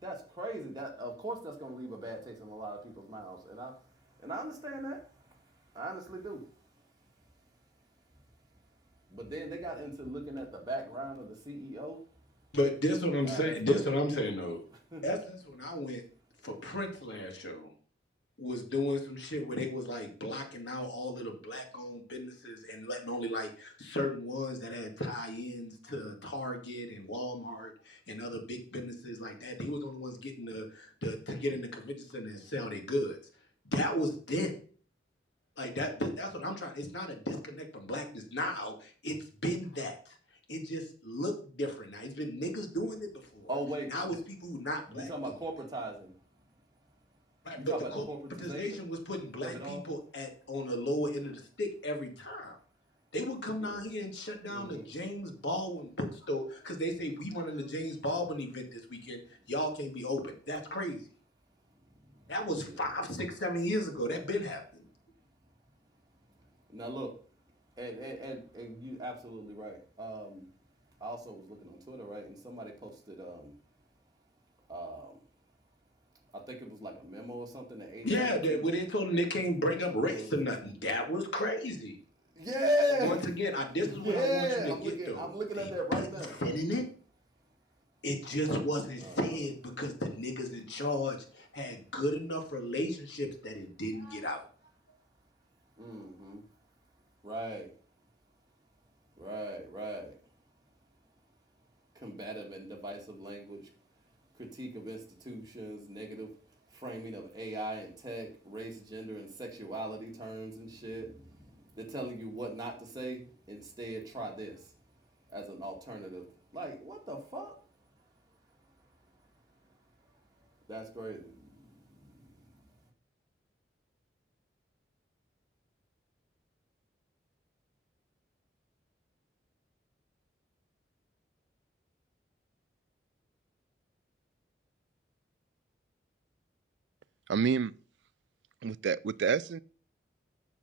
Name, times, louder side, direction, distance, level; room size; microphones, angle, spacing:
voice 1, 0.0-3.7 4.1-5.3 5.7-6.4 9.1-12.0 13.2-13.9 14.9-15.0 43.5-44.2 44.9-46.1 47.6-48.8 49.4-49.8 53.6-53.8 54.5-54.9 62.0-62.3 62.6-62.9 66.7-67.1 67.8-70.4 71.0-73.6 74.7-75.2 76.3-78.7 80.1-80.3 82.3-83.1 83.8-86.3 89.0-89.4 95.8-96.4 97.2-97.7 99.2-100.2 101.9-103.7 104.3-106.3 106.7-114.7 115.3-117.5 120.7-122.6, right 1 dB, 20° right, 2.1 m, -39 dB
voice 2, 12.5-14.6 15.0-16.0 16.4-17.7 18.4-33.2 33.7-34.5 35.6-39.2 39.4-40.1 40.5-43.6 43.9-45.1 47.4-48.0 48.3-52.6 53.1-59.2 59.5-61.0 62.3-64.8 78.0-82.0 83.0-85.3 85.6-86.0 86.4-86.8 88.0-94.4, equal, 85° left, 2.4 m, -34 dB
voice 3, 137.3-137.7 138.6-139.6, right 6 dB, 85° right, 0.4 m, -28 dB
7.5 x 7.1 x 5.6 m
head